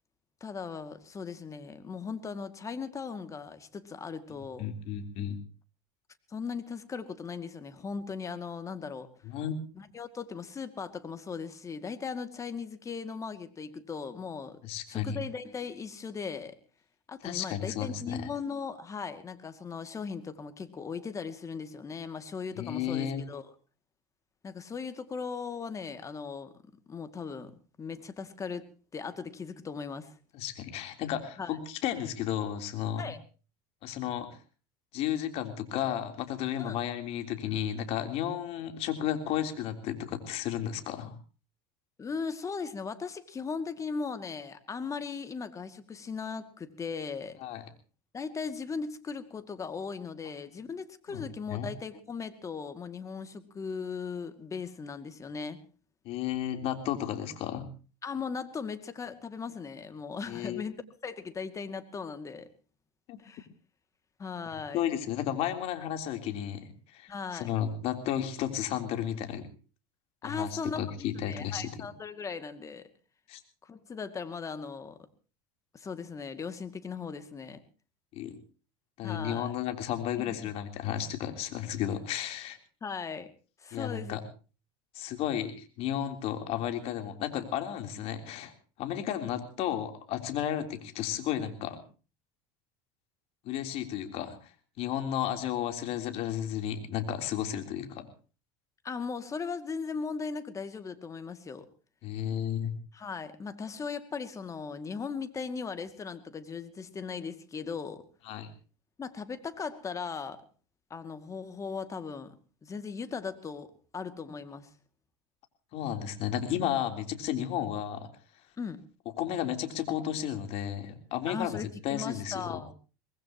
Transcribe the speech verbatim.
ただ、そうですね。もう本当あの、チャイナタウンが一つあるうんうと、んうんそんなに助かることないんですよね。本当にあの、なんだろう。うん。ま何をとってもスーパーとかもそうですし、大体あの、チャイニーズ系のマーケット行くと、もう確かに。食材大体一緒で、あとにまあ確かにそうで大体日すね。本の、はい、なんかその商品とかも結構置いてたりするんですよね。まあ醤油とかもそうですけええ、ど、なんかそういうところはね、あの、もう多分めっちゃ助かるって後で気づくと思います。確かに。なんか、僕聞はい。きたいんですけど、その、はい。その、自由時間とか、まあ、例えば今マイアミにいるときに、なんか、日本食が恋しくなったりとかってするんですか？うん、そうですね。私、基本的にもうね、あんまり今外食しなくて、はい。大体自分で作ることが多いので、自分で作るそうでときも大すね。体米ともう日本食ベースなんですよね。えー、納豆とかですか？あ、もう納豆めっちゃか食べますね。もえうめんどー、くさいとき大体納豆なんで。はい。納豆いいですね。なんか前もなんか話したときに、そはい。の、納豆一つさんドルみたいなおあ、話とかそんなもんで聞いたりとすね。はい、かしてて。さんドルぐらいなんで。こっちだったらまだあの、そうですね。良心的な方ですね。えー、なんか日本のはなんかさんばいぐらいするなみたいな話とかしてたんですけど、い。はい。いや、そうです。なんか、すごい、日本とアメリカでも、なんかあれなんですね。アメリカでも納豆を集められるって聞くとすごいなんか、嬉しいというか、日本の味を忘れられずになんか過ごせるというか。あ、もうそれは全然問題なく大丈夫だと思いますよ。へえ、はい。まあ多少やっぱりその日本みたいにはレストランとか充実してないですけど、はい。まあ食べたかったら、あの方法は多分全然ユタだとあると思います。そうなんですね。なんか今、めちゃくちゃ日本は、うん。お米がめちゃくちゃ高騰してるので、アメリカああ、それなんか絶聞きま対安いんですよ。した。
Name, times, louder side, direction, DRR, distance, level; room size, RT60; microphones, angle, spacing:
voice 1, 0.4-4.7 6.3-9.1 9.7-14.6 14.9-16.6 17.1-23.5 24.4-26.5 26.9-30.1 31.4-31.5 33.0-33.2 36.6-36.8 42.0-47.4 48.1-55.6 58.0-60.8 61.0-62.5 63.2-63.5 64.2-64.8 67.1-67.5 70.2-72.9 73.6-75.1 75.7-77.6 79.0-79.5 80.2-80.4 82.8-83.3 83.6-84.2 98.8-101.7 102.9-108.0 109.0-110.4 110.9-112.3 112.6-114.7 118.6-118.8 121.3-122.7, left 5 dB, 25° left, 10 dB, 2.3 m, -38 dB
voice 2, 4.6-5.4 9.2-9.5 14.6-15.2 17.2-18.3 22.6-23.2 30.3-33.0 33.8-34.3 34.9-41.1 47.4-47.6 51.1-51.7 56.0-57.7 60.3-60.6 63.1-63.2 64.7-69.5 70.2-71.9 73.3-73.4 78.1-78.4 79.0-82.6 83.7-84.2 84.9-88.5 88.8-91.8 93.4-94.5 94.8-98.1 102.0-102.8 108.3-108.5 115.7-118.1 119.1-122.6, left 10 dB, 55° left, 6 dB, 3.5 m, -33 dB
24.0 x 20.0 x 3.0 m, 0.36 s
hypercardioid pair, 95°, 12 cm